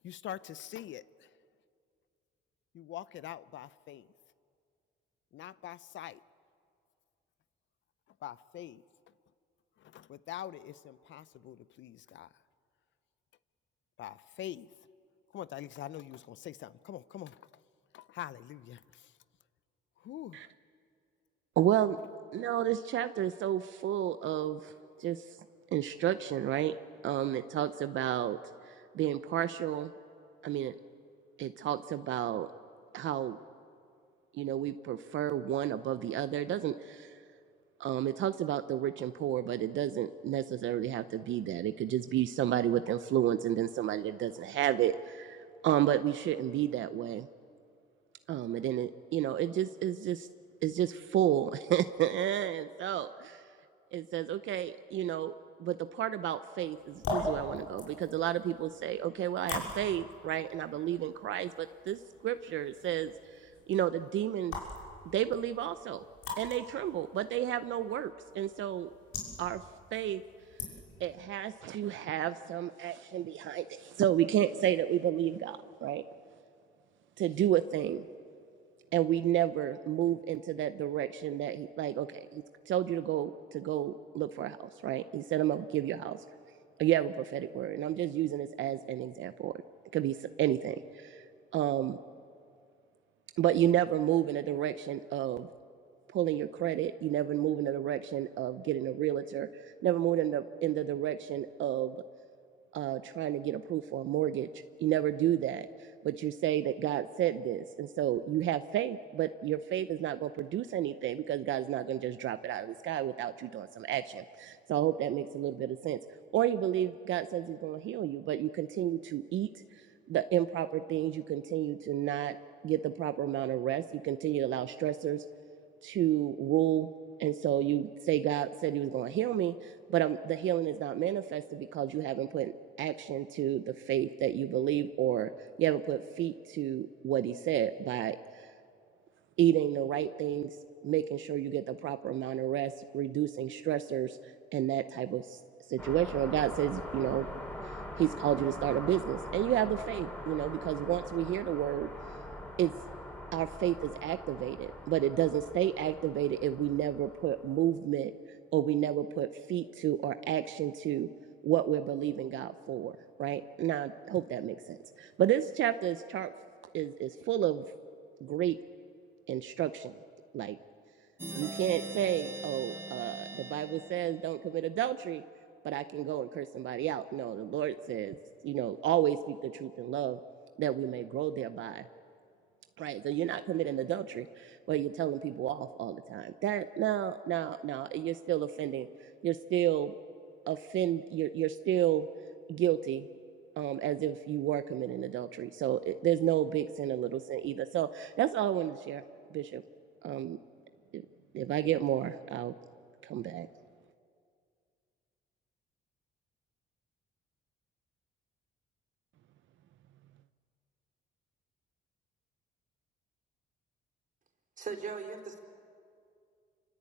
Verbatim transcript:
You start to see it. You walk it out by faith, not by sight, by faith. Without it, it's impossible to please God. By faith. Come on, Dalisa, I know you was going to say something. Come on, come on. Hallelujah. Whew. Well, no, this chapter is so full of just instruction, right? Um, it talks about being partial. I mean, it, it talks about how, you know, we prefer one above the other. It doesn't, um, it talks about the rich and poor, but it doesn't necessarily have to be that. It could just be somebody with influence and then somebody that doesn't have it. Um, but we shouldn't be that way. Um, and then it, you know, it just is just it's just full. And so it says, okay, you know, but the part about faith is, this is where I want to go, because a lot of people say, okay, well, I have faith, right, and I believe in Christ, but this scripture says, you know, the demons, they believe also, and they tremble, but they have no works. And so our faith, it has to have some action behind it. So we can't say that we believe God, right, to do a thing, and we never move into that direction that he, like, okay, he told you to go to go look for a house, right? He said, I'm going to give you a house. Or you have a prophetic word. And I'm just using this as an example. It could be anything. Um, but you never move in a direction of pulling your credit. You never move in the direction of getting a realtor. Never move in the, in the direction of Uh, trying to get approved for a mortgage. You never do that, but you say that God said this, and so you have faith, but your faith is not going to produce anything because God's not going to just drop it out of the sky without you doing some action. So I hope that makes a little bit of sense. Or you believe God says he's going to heal you, but you continue to eat the improper things, you continue to not get the proper amount of rest, you continue to allow stressors to rule, and so you say God said he was going to heal me, but um, the healing is not manifested because you haven't put action to the faith that you believe, or you haven't put feet to what he said by eating the right things, making sure you get the proper amount of rest, reducing stressors, and that type of situation. Where God says, you know, he's called you to start a business, and you have the faith, you know, because once we hear the word, it's our faith is activated, but it doesn't stay activated if we never put movement or we never put feet to or action to what we're believing God for, right? Now, I hope that makes sense. But this chapter is, is, is full of great instruction. Like, you can't say, oh, uh, the Bible says don't commit adultery, but I can go and curse somebody out. No, the Lord says, you know, always speak the truth in love that we may grow thereby. Right, so you're not committing adultery, but you're telling people off all the time. That no, no, no, you're still offending. You're still offend. You're you're still guilty, um, as if you were committing adultery. So it, there's no big sin or little sin either. So that's all I wanted to share, Bishop. Um, if, if I get more, I'll come back. So, Joe, you have to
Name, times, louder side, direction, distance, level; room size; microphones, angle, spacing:
voice 1, 0.0-1.0 2.7-4.1 5.3-6.2 8.2-8.8 9.9-12.3 14.0-14.7 15.3-17.4 17.9-18.8 20.0-20.5, left 12 dB, 70° left, 0.6 m, -44 dB
voice 2, 21.6-22.0 22.3-24.7 25.0-25.4 25.7-26.7 27.0-28.4 28.7-29.9 30.4-30.7 31.4-32.5 32.9-33.4 34.3-37.2 37.8-47.3 48.3-50.3 50.6-53.4 53.9-55.3 55.6-64.6 65.1-66.0 66.4-68.9 69.4-69.6 69.9-70.2 71.0-76.0 77.2-78.0 78.9-86.2 86.8-89.5 89.9-91.3 91.5-92.0 93.4-95.5 96.1-102.0 102.7-104.5 104.8-116.0 116.3-122.4 122.6-125.2 125.8-126.9 127.2-132.5 132.8-135.3 135.6-138.5 139.4-140.5 140.8-145.4 145.7-147.3 148.0-151.9 152.6-152.7 153.3-158.1 158.5-161.1 161.4-162.9 163.2-166.3 166.7-167.7 168.2-168.6 169.3-169.9 170.3-170.6 171.4-175.2 175.6-178.1 178.4-180.2 180.6-181.9 182.8-189.9 190.5-192.1 192.5-193.1 193.6-199.0 199.3-199.6 200.0-200.4 200.9-201.0 201.3-202.5 203.0-203.5, right 12 dB, 75° right, 0.7 m, -31 dB
sound 1, 56.7-71.1, left 3 dB, 90° left, 6.5 m, -43 dB
sound 2, 145.8-157.6, left 1 dB, 10° left, 5.3 m, -43 dB
sound 3, 171.2-174.8, right 2 dB, 10° right, 1.1 m, -43 dB
voice 3, 214.6-215.4, right 5 dB, 40° right, 4.0 m, -39 dB
26.5 x 25.0 x 8.7 m
cardioid pair, 90°, 20 cm